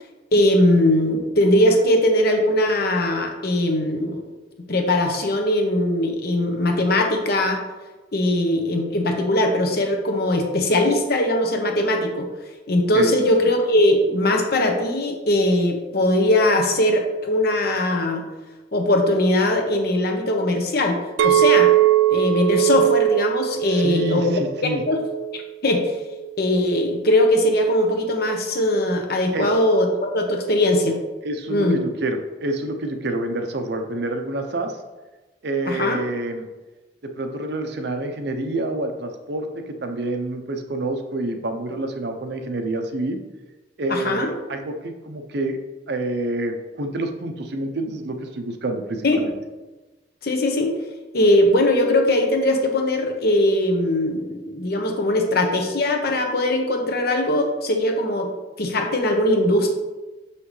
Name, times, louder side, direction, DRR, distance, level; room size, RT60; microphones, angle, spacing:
voice 1, 0.3-4.2 4.7-7.6 8.1-12.3 12.7-18.2 18.7-21.7 22.1-25.0 25.3-25.9 26.4-31.0 31.5-31.8 35.6-36.0 43.9-44.3 49.0-49.2 50.2-50.7 51.1-58.3 58.6-59.7, left 1 dB, 60° left, 3 dB, 1.0 m, -20 dB
Chink clink, 21.2-25.5 26.0-26.4, right 15 dB, 90° right, 0.3 m, -20 dB
voice 2, 23.7-24.8 29.3-29.5 31.2-34.8 35.4-36.5 37.2-43.2 43.8-45.6 45.9-49.3, right 2 dB, 65° right, 6 dB, 0.7 m, -28 dB
6.6 x 5.7 x 3.2 m, 1.2 s
head